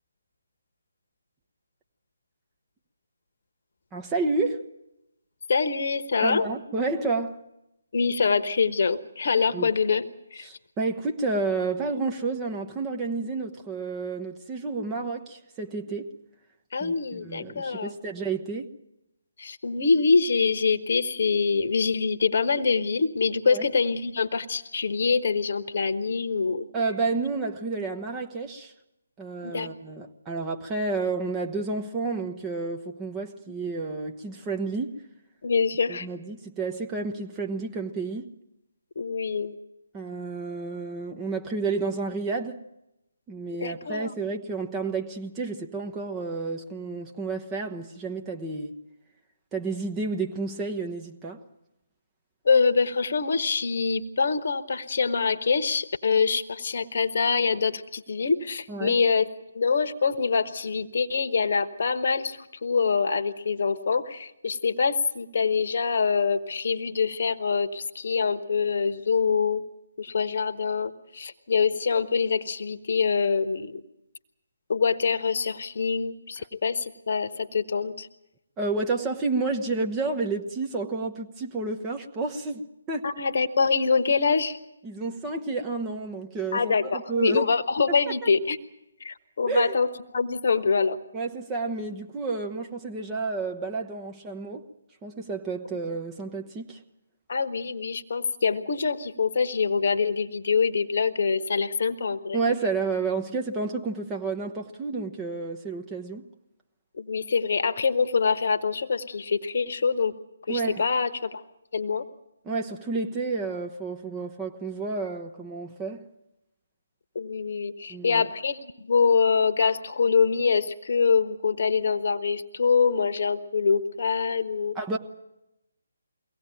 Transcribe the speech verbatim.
Alors, salut! Salut, ça Ça va? va? Ouais, toi? Oui, ça va très bien. Alors, quoi de neuf? Bah écoute, euh, pas grand-chose. On est en train d'organiser notre, euh, notre séjour au Maroc cet été. Ah Donc, oui, euh, je sais pas si tu d'accord. as déjà été. Oui, oui, j'ai j'ai été, c'est, j'ai visité pas mal de villes, mais du coup, est-ce que Ouais. tu as une ville en particulier? Tu as déjà un planning ou... Euh, bah, nous, on a prévu d'aller à Marrakech. Euh, D'ac- alors après, euh, on a deux enfants, donc il faut qu'on voit ce qui est euh, kid-friendly. Bien sûr. On m'a dit que c'était assez quand même kid-friendly comme pays. Oui, Euh, on a prévu d'aller dans un riad. Mais après, c'est d'accord. vrai qu'en termes d'activité, je ne sais pas encore euh, ce qu'on ce qu'on va faire. Donc, si jamais tu as des, t'as des idées ou des conseils, euh, n'hésite pas. Euh, ben, franchement, moi, je suis pas encore partie à Marrakech. Euh, je suis partie à Casa, il y a d'autres petites villes. Ouais. Mais euh, sinon, je pense niveau activité, il y en a pas mal, surtout euh, avec les enfants. Je sais pas si tu as déjà euh, prévu de faire euh, tout ce qui est un peu euh, zoo ou soit jardin. Il y a aussi un peu les activités euh, water surfing. Je sais pas si ça, ça te tente. Euh, watersurfing, moi, je dirais bien, mais les petits, c'est encore un peu petit pour le faire, je pense. Ah, d'accord. Ils ont quel âge? Ils ont cinq et un an, donc euh, c'est Ah, encore un d'accord. Oui, on peu... va, on va éviter. On va attendre qu'il grandisse un peu alors. Ouais, c'est ça. Mais du coup, euh, moi, je pensais déjà euh, balade en chameau. Je pense que ça peut être euh, sympathique. Ah oui, oui, je pense qu'il y a beaucoup de gens qui font ça. J'ai regardé des vidéos et des blogs. euh, Ça a l'air sympa en vrai. Ouais, ça a l'air... euh, en tout cas, c'est pas un truc qu'on peut faire euh, n'importe où, donc euh, c'est l'occasion. Oui, c'est vrai. Après, bon, faudra faire attention parce qu'il fait très chaud. Donc, je sais Ouais. pas, tu vas partir quel mois? Ouais, surtout l'été, euh, faut, faut, faudra qu'on voit euh, comment on fait. Oui, oui, oui. Et Mais après, niveau euh, gastronomie, est-ce que vous comptez aller dans un resto, manger un peu local ou... ah bah,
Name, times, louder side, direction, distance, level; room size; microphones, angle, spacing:
voice 1, 3.9-4.6 6.2-7.4 9.5-9.7 10.4-16.1 16.8-18.7 23.5-23.6 26.7-28.7 29.2-35.0 35.9-38.3 39.9-42.6 43.3-48.8 49.5-51.4 58.7-59.0 78.6-83.1 84.8-87.5 87.9-88.0 88.2-88.3 89.5-89.8 91.1-94.7 95.0-96.8 102.3-106.3 110.5-110.8 112.5-116.0 117.9-118.2 124.8-125.0, right 3 dB, 15° right, 1.1 m, -30 dB
voice 2, 5.5-6.5 7.9-10.5 16.7-17.9 19.4-26.7 29.4-29.7 35.4-36.1 39.0-39.6 43.6-44.1 52.4-59.3 59.5-69.6 70.0-73.8 74.7-78.1 83.0-84.6 86.5-88.6 89.0-91.0 97.3-102.4 107.0-110.1 110.5-111.4 111.7-112.0 117.1-124.8, left 5 dB, 50° left, 1.1 m, -25 dB
23.0 x 17.5 x 9.2 m
figure-of-eight pair, 145°, 0 cm